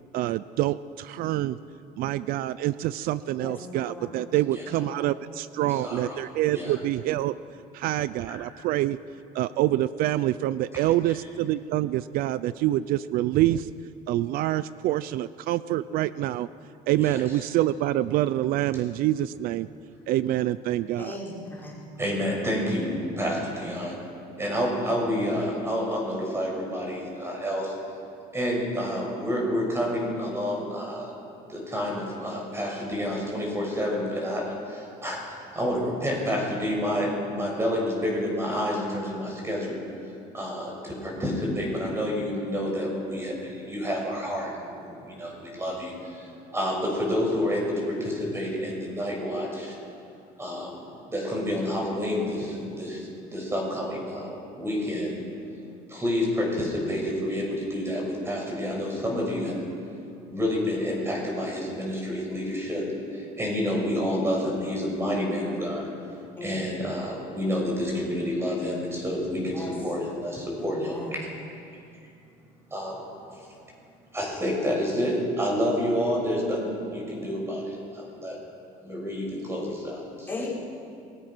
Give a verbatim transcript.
uh, don't turn, my God, into something else, God, but that they would come out of it strong, that their heads would be held high, God. I pray uh, over the family from the eldest to the youngest, God, that you would just release a large portion of comfort right now. Amen. And we seal it by the blood of the Lamb in Jesus' name. Amen. And thank God. Amen. Thank you, Pastor Dion. And I'll I'll be uh, I'll, I'll notify everybody uh, else. And uh, we're we're coming along uh, the time of uh, Pastor Dion's twenty-four seven. And I I want to repent, Pastor D. My my belly was bigger than my eyes in terms of my schedule uh, to participate. But I know you know that we have, you have our heart. You know we love you. Uh, but for those who are able to participate in the night watch, um, that's going to be on Halloween this this, this upcoming uh, weekend, please participate if you're able to do that with Pastor D. I know some of you have really been impacted by his ministry and leadership, and you know we all love him. He's a mighty man of God, and uh, we know that this community loves him, and so if we can support him, let's support him. Um, I think that is it. I love you all. There's nothing you can do about it. I'll let Marie, you can close us out. Hey.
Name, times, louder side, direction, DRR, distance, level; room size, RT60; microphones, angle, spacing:
voice 1, 0.1-1.6 2.0-7.3 7.7-9.0 9.4-13.7 14.1-16.5 16.9-19.7 20.1-21.1, right 14 dB, 75° right, 16 dB, 0.5 m, -26 dB
voice 2, 3.4-4.2 4.8-5.2 21.0-21.8 66.4-66.6 69.5-69.7 70.6-71.3 80.3-80.5, left 2 dB, 15° left, -5 dB, 5.9 m, -38 dB
voice 3, 5.7-6.2 6.5-6.8 8.3-8.4 17.0-17.4 22.0-24.0 24.4-27.7 28.3-31.1 31.5-39.8 40.3-49.8 50.4-50.8 51.1-55.2 55.9-59.5 60.3-62.8 63.1-65.9 66.4-71.0 72.7-73.0 73.4-73.5 74.1-78.4 78.8-80.3, equal, 15° right, -2 dB, 7.2 m, -29 dB
26.0 x 20.5 x 6.2 m, 2.6 s
cardioid pair, 135°, 15 cm